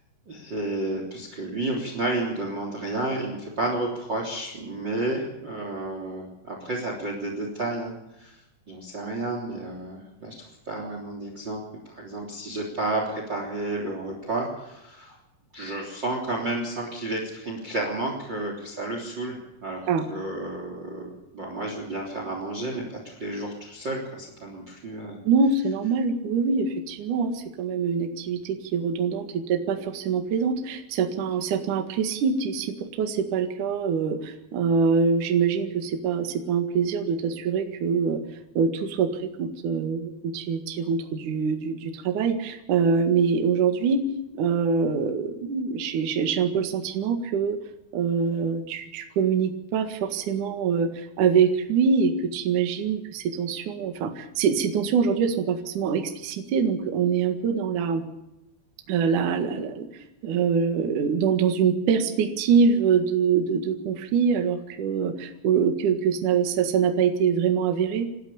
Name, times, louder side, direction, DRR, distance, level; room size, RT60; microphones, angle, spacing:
voice 1, 0.3-8.4 8.7-11.6 11.8-15.2 15.5-25.2, right 2 dB, 25° right, 2 dB, 3.4 m, -31 dB
voice 2, 25.2-38.2 38.5-44.0 44.3-47.6 47.9-58.0 58.9-59.9 60.2-68.1, right 6 dB, 55° right, 5 dB, 2.8 m, -24 dB
29.0 x 13.5 x 7.0 m, 0.90 s
omnidirectional pair, 5.2 m